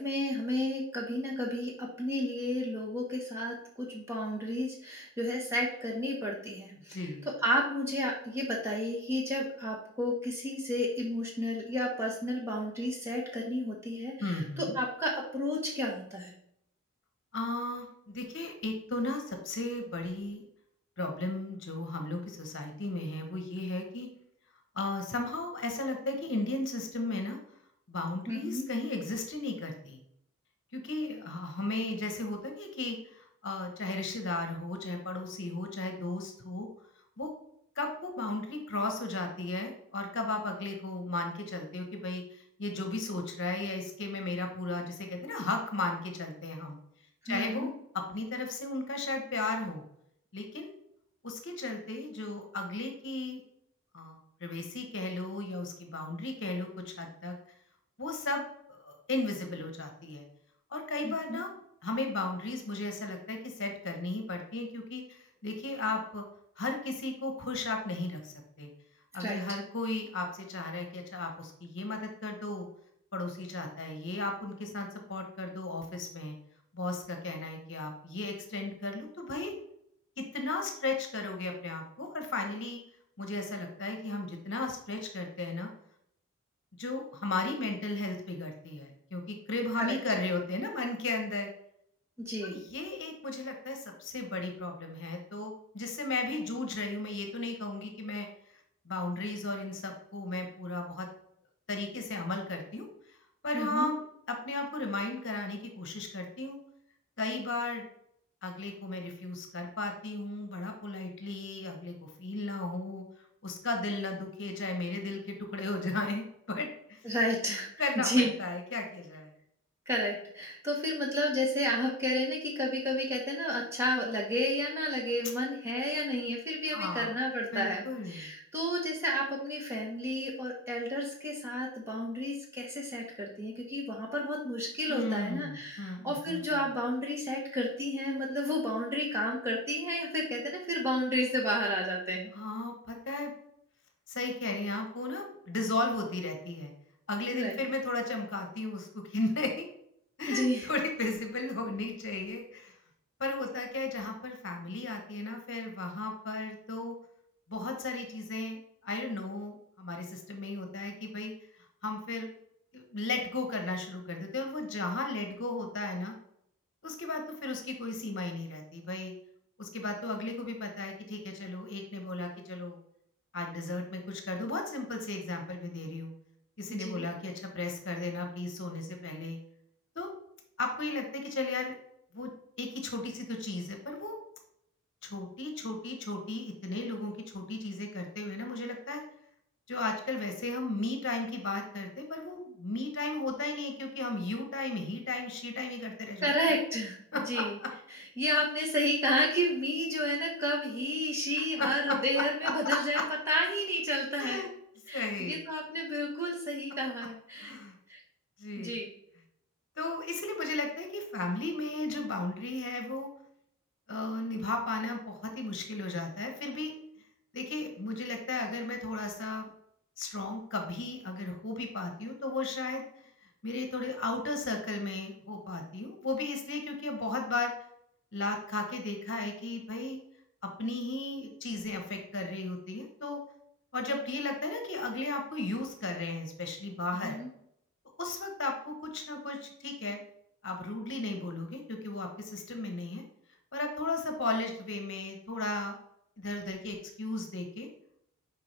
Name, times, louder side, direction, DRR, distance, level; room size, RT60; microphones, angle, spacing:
voice 1, 0.0-7.1 7.4-16.3 28.3-28.7 47.2-47.7 61.0-61.4 69.2-69.6 89.8-90.0 92.2-92.5 103.5-103.9 117.0-117.7 118.0-118.3 119.9-142.3 147.3-147.6 150.3-150.7 176.7-177.0 196.2-197.6 198.2-203.0 203.3-204.5 204.9-207.6 207.9-208.0 208.6-208.9 236.9-237.3, left 1 dB, 10° right, -2 dB, 1.2 m, -32 dB
voice 2, 6.9-7.3 14.2-14.8 17.3-20.5 21.0-24.1 24.7-27.4 27.9-30.0 30.7-36.7 37.2-37.3 37.8-42.2 42.6-46.8 47.2-47.7 47.9-49.8 50.3-50.7 51.2-53.4 53.9-57.3 58.0-58.4 58.7-60.3 60.7-61.5 61.8-66.2 66.6-68.7 69.1-72.7 73.1-76.4 76.7-79.5 80.2-82.8 83.2-85.7 86.8-91.5 92.4-98.3 98.8-101.1 101.7-102.8 103.4-104.0 104.3-106.6 107.2-107.8 108.4-113.0 113.4-117.0 117.8-119.3 126.7-127.1 127.5-128.3 134.9-136.6 142.3-143.3 144.1-146.7 147.1-149.7 150.2-152.7 153.2-156.9 157.5-161.3 161.8-162.3 162.7-166.1 166.8-169.1 169.6-172.8 173.3-176.1 176.6-179.4 179.9-180.1 180.6-181.7 182.1-182.3 182.6-184.1 185.0-189.0 189.7-196.3 197.1-197.7 201.6-202.0 202.4-203.0 204.2-204.5 204.9-205.4 207.4-207.8 208.4-208.8 209.8-213.1 213.9-216.7 217.3-219.5 220.0-222.8 223.4-227.5 228.1-230.0 230.6-233.2 233.7-237.2 238.0-240.0 240.4-243.0 243.5-245.8 246.2-247.7, left 2 dB, 55° left, 4 dB, 1.0 m, -35 dB
6.8 x 4.7 x 3.3 m, 0.71 s
head